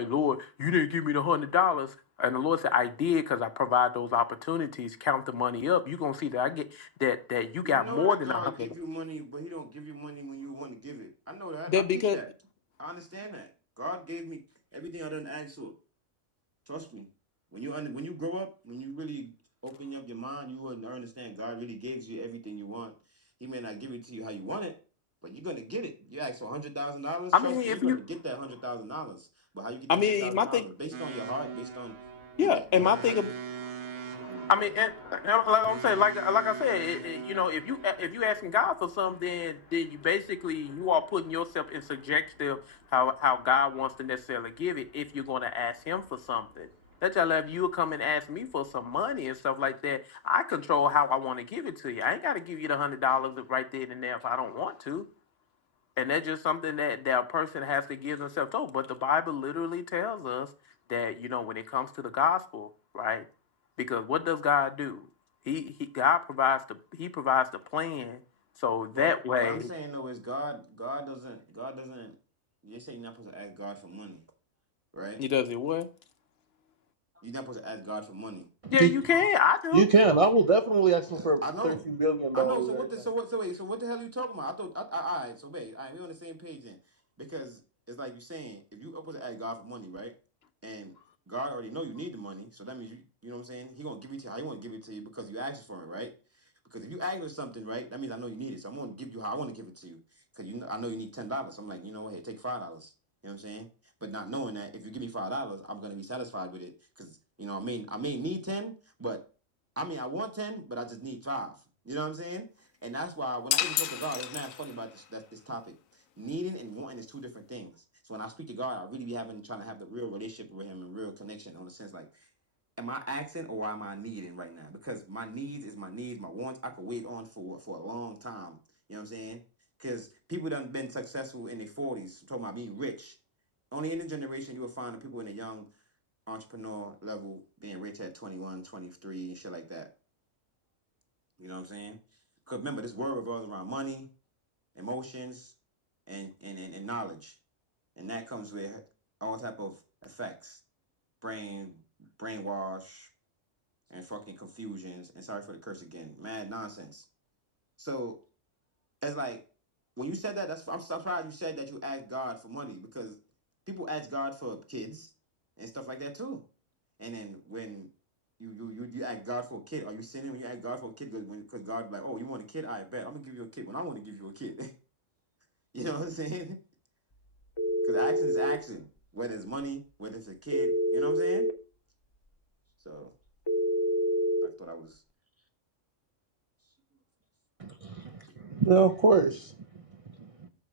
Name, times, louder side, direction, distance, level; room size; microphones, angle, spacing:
voice 1, 0.0-8.4 11.7-12.2 27.3-28.0 29.9-30.6 32.4-33.3 34.0-46.7 47.0-55.0 56.0-60.5 60.9-62.7 62.9-63.2 63.8-65.0 65.5-67.5 67.7-68.2 68.6-69.7 75.2-75.9 78.7-79.9, left 7 dB, 60° left, 0.8 m, -28 dB
voice 2, 7.6-12.3 12.8-13.5 13.8-14.4 14.7-15.7 16.7-17.1 17.5-19.3 19.6-22.9 23.4-24.8 25.2-29.3 29.5-31.9 32.4-33.3 34.3-34.7 68.9-72.1 72.6-74.2 74.9-75.2 77.2-78.5 81.1-81.9 82.3-86.8 87.2-87.6 87.9-90.2 90.6-90.9 91.3-96.1 96.7-100.0 100.4-102.9 103.2-103.7 104.0-109.2 109.8-111.6 111.8-115.7 116.2-117.7 118.0-122.1 122.8-128.6 128.9-129.4 129.8-133.2 133.7-135.7 136.3-139.9 141.4-142.0 142.5-144.1 144.7-145.5 146.1-147.3 148.0-148.8 149.2-150.6 151.2-151.8 152.2-153.1 153.9-157.0 157.8-158.2 159.0-159.4 160.0-163.2 163.7-165.1 165.6-166.4 167.0-167.9 168.4-174.7 175.7-176.6 177.8-181.5 182.8-183.1 184.4-185.0, right 1 dB, 15° right, 0.8 m, -38 dB
sound 1, 30.9-49.4, right 6 dB, 85° right, 1.2 m, -44 dB
voice 3, 79.7-82.9 187.6-189.5 190.2-190.3, right 4 dB, 50° right, 0.4 m, -24 dB
sound 2, 113.5-115.0, left 11 dB, 85° left, 1.0 m, -31 dB
Telephone, 177.6-178.6 180.5-181.5 183.5-184.5, equal, 35° left, 0.4 m, -27 dB
6.7 x 4.6 x 5.9 m
omnidirectional pair, 1.3 m